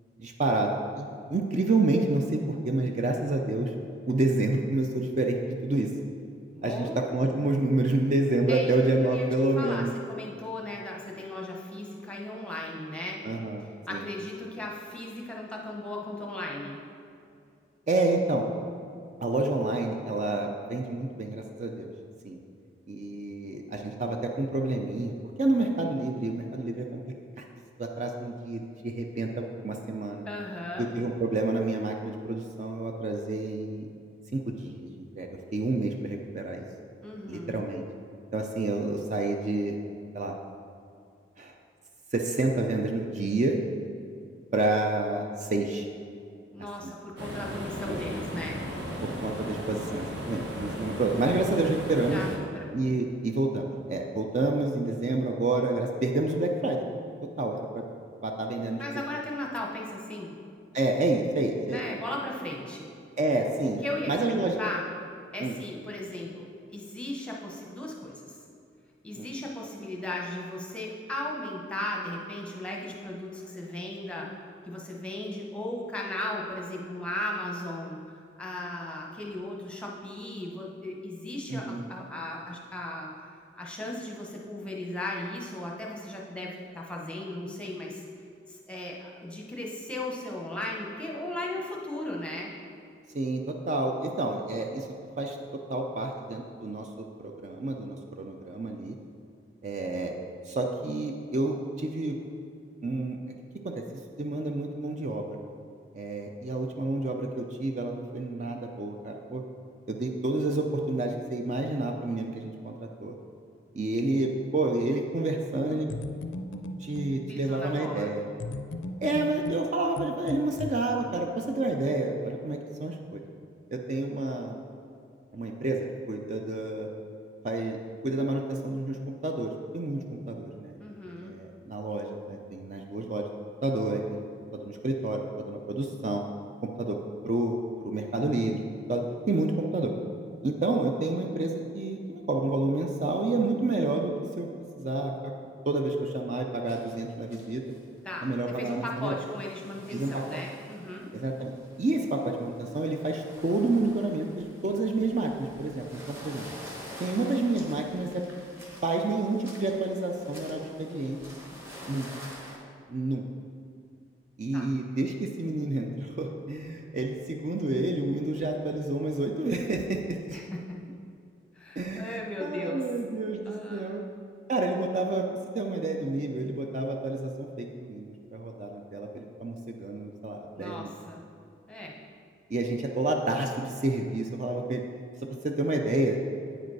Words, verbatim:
Disparado. E, incrivelmente, não sei porquê, mas graças a Deus, o dezembro começou diferente de tudo isso. A gente tá com Boa. ótimos números no dezembro, É até o isso dia que eu nove ia te pelo falar, menos. você comentou, né, da você tem loja física e online, né. Aham, sim. Acredito que a física não tá tão boa quanto online. É, então, a loja online, ela vende muito bem, graças a Deus, sim. E a gente estava até com um probleminha, porque é no Mercado Livre, e o Mercado Livre é complicado, se tu atrasa um dia, ele te arrebenta por uma semana. Eu Aham. tive um problema na minha máquina de produção, eu atrasei cinco dias de entrega, eu fiquei um mês pra recuperar isso, Uhum. literalmente. Então, assim, eu eu saí de, sei lá, sessenta vendas no dia pra seis, assim. Nossa, por conta da punição deles, né. Por conta da exposição, exatamente. Mas graças a Deus recuperamos Já recupera e e voltamos. É, voltamos em dezembro agora, gra perdemos o Black Friday, total, era pra pra estar vendendo Mas de agora tem o Natal, pensa assim. É, é isso, é isso, é Né, isso. bola pra frente. É, O que sim, eu ia mas te as lojas perguntar é hum. se, por exemplo, existe a possi duas coisas, existe a Hum. possibilidade de você aumentar, de repente, o leque de produtos que você venda que você vende ou o canal, por exemplo, no Amazon, ah, aquele outro Shopee, vo e existe a Uhum. a a a a chance de você pulverizar isso ou até você já deve estar fazendo, não sei, mas s eh, de crescer o seu online, porque online é o futuro, né. Sim, total. Então, eh, isso faz total parte dentro do nosso programa, do nosso cronograma ali. Eh, só que eu tive um o que acontece, isso demanda muito mão de obra. Eh, e a última mão de obra que eu tive, ela não foi nada boa, cara. Pô, eu dei todas as oportunidades que você imaginar para o menino que a gente contratou. E ele, pô, ele conversando, ele te te Pisou levava na na bola. ideia. É, mas eu falava pra ele: "Pô, ele não cegava, cara, pra você ter uma ideia, olha como é que são as coisas. Eu tenho uma uma empresa que cuida da faz cuida da manutenção dos meus computadores, tem muitos computadores, né, Uhum. eh, na loja, né, tem nas duas lojas computador, aí tem computador no escritório, computador na produção, computador para o para o Mercado Livre, computador tem muito computador. Então eu tenho uma empresa que que me cobra um valor mensal e é muito melhor do que se eu precisar ficar toda vez que eu chamar e pagar duzentos na visita, é Tá, melhor você fez pagar um pacote mensalmente. com eles de Fiz um manutenção, pacote. né. Uhum. Exatamente. E esse pacote de manutenção, ele faz todo o monitoramento de todas as minhas máquinas, por exemplo. Então, por exemplo, nenhuma das minhas máquinas, eh, faz nenhum tipo de atualização no horário de expediente, nunca, nunca. Tá. E desde que esse menino entrou, ele segundo ele, o Windows já atualizou umas oito vezes. Ai, meu Ai, Deus. meu Deus do céu. Hã. Cara, ele botava pra você ter uma ideia do nível, ele botava atualização fake do Windows pra rodar na tela, pra ele ficar mocegando, sei lá, dez minutos. Nossa. É. E a gente atoladaço de serviço, eu falava com ele só pra você ter uma ideia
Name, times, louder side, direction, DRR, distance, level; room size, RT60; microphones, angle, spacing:
voice 1, 0.2-3.7 4.1-5.4 5.6-5.9 6.6-9.9 13.2-14.1 17.9-18.5 19.2-21.9 22.2-22.4 22.9-27.0 27.4-27.5 27.8-30.2 30.8-33.9 34.3-36.6 37.3-37.8 38.3-39.8 40.1-40.4 41.4-41.5 42.1-43.6 44.5-45.9 46.8-46.9 47.8-48.0 49.0-52.2 52.7-56.8 57.4-57.8 58.2-58.8 60.7-61.8 63.2-64.6 65.4-65.6 69.2-69.3 81.5-81.8 93.1-94.9 95.2-95.4 95.7-99.0 99.6-100.1 100.5-102.2 102.8-103.2 103.6-103.8 104.2-105.4 105.9-109.4 109.9-113.2 113.7-115.9 116.8-118.3 119.0-123.2 123.7-124.6 125.3-126.9 127.4-127.8 128.0-130.0 130.3-130.7 131.1-133.3 133.6-134.2 134.5-136.2 136.8-137.0 137.2-137.6 137.8-138.6 138.9-139.9 140.4-144.5 144.8-145.3 145.7-147.6 148.2-149.2 149.9-150.4 151.1-156.4 157.0-158.2 158.8-161.2 161.9-162.1 162.9-163.2 164.4-170.5 171.8-174.0 174.5-175.3 175.5-180.9 182.5-184.8 185.4-186.3, right 2 dB, 40° right, 3 dB, 0.4 m, -29 dB
voice 2, 6.5-7.0 8.5-8.7 9.0-9.3 9.6-13.2 13.9-16.8 30.2-30.9 37.0-37.7 46.5-48.6 52.1-52.7 58.8-60.3 61.7-62.9 63.6-64.8 65.3-66.4 66.7-68.3 69.0-74.3 74.7-78.0 78.4-83.1 83.6-88.0 88.5-92.5 117.3-118.1 130.8-131.3 148.0-151.1 164.5-164.7 170.3-170.8 171.6-172.8 173.5-174.0 180.5-181.2 181.7-182.0, left 1 dB, 5° left, -2 dB, 0.8 m, -36 dB
sound 1, 47.2-52.4, equal, 65° right, 1.2 m, -36 dB
sound 2, 115.7-117.2 118.4-120.7, left 2 dB, 85° left, 0.4 m, -37 dB
sound 3, 146.7-147.0 147.3-147.8 148.2-148.3 149.0-162.6, equal, 15° right, 1.1 m, -47 dB
8.7 x 5.0 x 4.6 m, 2.4 s
head